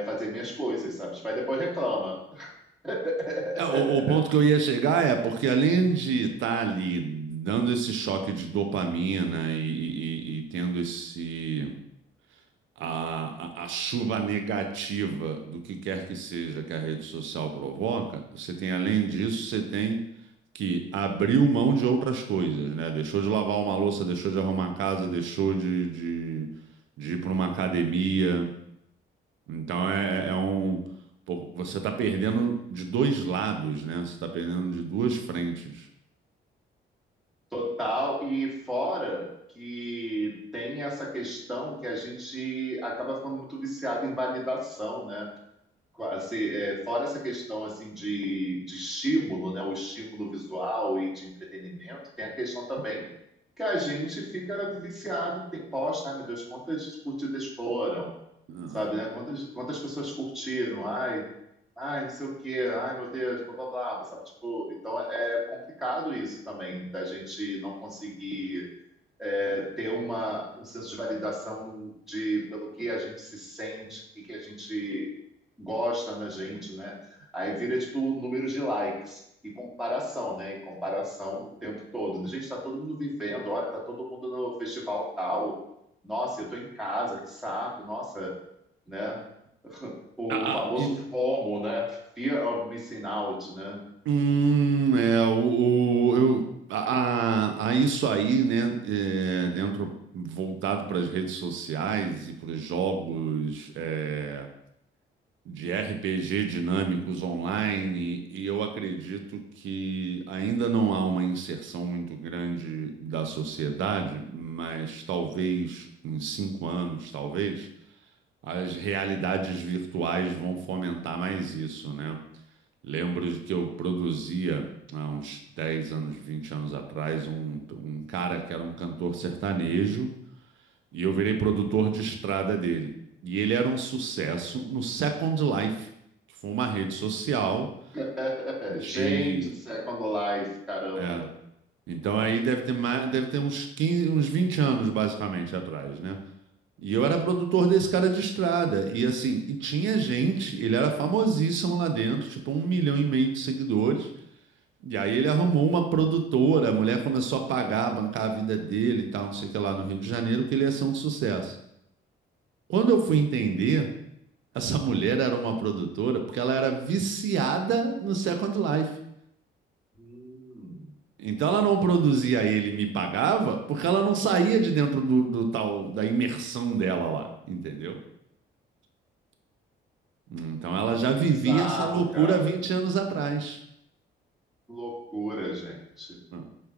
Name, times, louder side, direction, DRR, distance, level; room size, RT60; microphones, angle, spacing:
voice 1, 0.0-2.5 2.8-4.1 37.5-45.3 45.9-53.0 53.6-58.1 58.7-61.3 61.8-68.6 69.2-74.0 74.3-75.1 75.6-77.0 77.3-85.5 86.0-88.3 88.9-89.2 89.6-93.8 137.9-141.3 170.0-170.9 181.0-182.5 184.7-186.2, equal, ahead, -5 dB, 1.5 m, -32 dB
voice 2, 3.6-11.8 12.8-20.0 20.5-26.5 27.0-28.5 29.5-30.8 31.3-35.9 58.5-58.8 90.3-90.9 94.1-96.4 96.7-104.5 105.5-117.7 118.4-122.2 122.8-130.1 130.9-132.9 133.2-135.9 136.4-137.7 138.7-139.5 141.0-141.3 141.9-146.2 146.8-154.1 154.8-161.6 162.7-163.9 164.5-168.9 171.2-178.0 180.3-183.6 186.3-186.4, right 6 dB, 75° right, 6 dB, 0.6 m, -27 dB
5.6 x 3.2 x 2.4 m, 0.76 s
cardioid pair, 90°, 20 cm